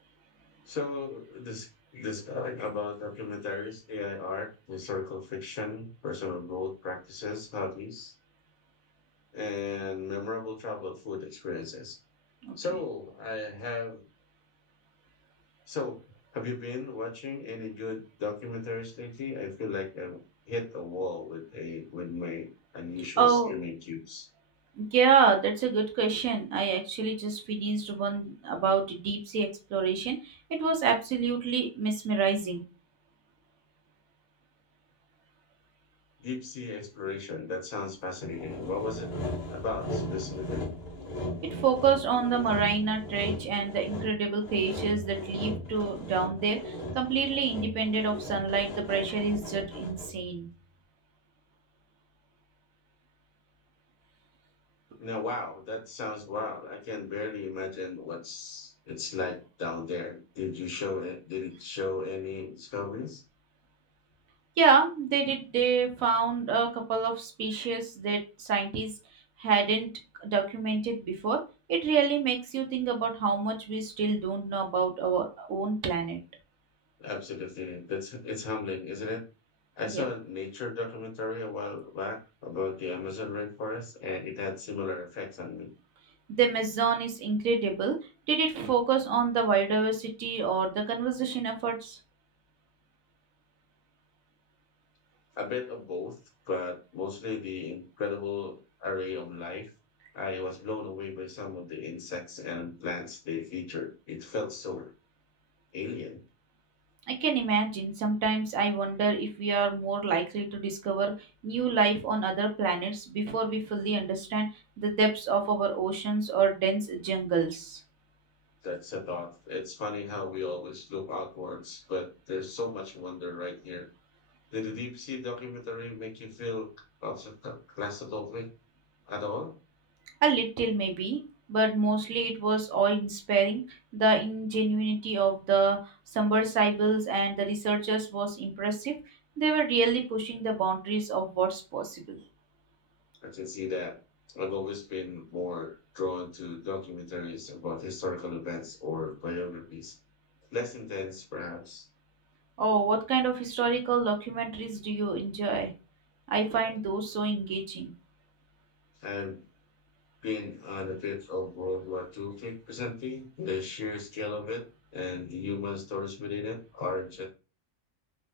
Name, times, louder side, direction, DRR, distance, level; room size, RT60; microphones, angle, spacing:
voice 1, 0.7-1.7 1.9-8.1 9.3-12.0 12.6-14.0 15.7-16.0 16.3-20.2 20.5-22.5 22.7-24.3 36.2-39.1 39.5-40.7 55.0-63.2 77.0-79.2 79.8-85.7 95.4-96.1 96.5-99.7 100.1-104.9 105.7-106.2 118.6-123.9 124.5-126.7 127.0-128.5 129.1-129.6 143.2-144.0 144.3-150.0 150.5-151.9 156.6-156.7 159.0-159.4 160.2-164.7 164.9-167.3, left 4 dB, 75° left, 3 dB, 1.3 m, -36 dB
voice 2, 23.2-23.5 24.8-32.6 41.5-50.5 64.6-68.9 69.4-69.9 70.2-71.4 71.7-76.2 79.9-80.0 86.3-88.0 88.3-92.0 107.1-111.1 111.4-114.5 114.8-117.8 130.2-131.2 131.5-135.8 136.1-138.9 139.4-142.2 152.6-155.7 156.3-157.9, right 5 dB, 70° right, 4 dB, 1.1 m, -27 dB
Sawing, 38.2-50.3, equal, 50° left, 1.0 m, -37 dB
3.4 x 2.5 x 2.7 m, 0.30 s
omnidirectional pair, 1.5 m